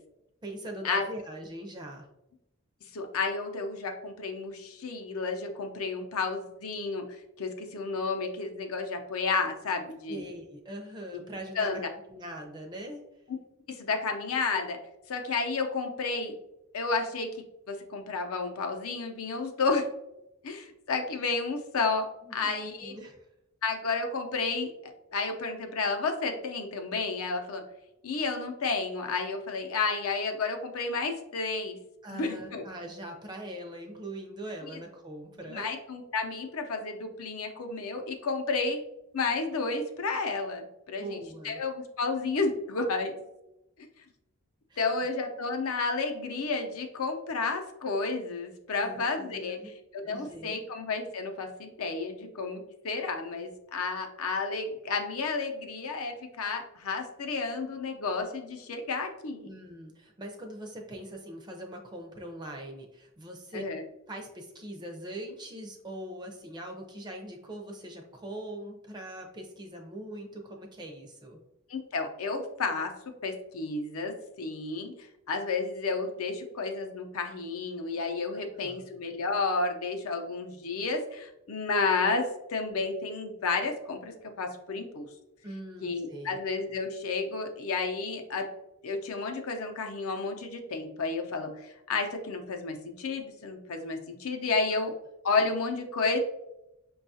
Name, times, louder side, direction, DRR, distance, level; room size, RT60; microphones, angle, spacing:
voice 1, 0.4-2.1 10.1-11.8 12.1-13.0 22.2-23.3 32.0-35.7 41.0-41.6 44.7-44.9 48.8-49.7 50.0-50.6 59.4-63.6 64.1-71.4 78.3-78.9 85.4-86.4, right 1 dB, 20° right, 2 dB, 0.5 m, -42 dB
voice 2, 2.9-7.0 7.4-10.2 11.1-11.2 11.5-11.9 13.7-14.8 15.1-16.3 16.7-17.3 17.7-19.9 20.4-22.9 23.6-27.6 28.0-31.8 32.1-32.6 34.6-34.7 35.5-38.8 39.1-41.2 41.4-43.1 43.8-43.9 44.8-49.6 49.9-59.5 63.5-63.8 71.7-72.9 73.2-74.9 75.3-85.1 85.8-88.4 88.8-94.9 95.2-96.2, left 4 dB, 70° left, 4 dB, 0.6 m, -31 dB
5.4 x 2.3 x 2.7 m, 0.85 s
head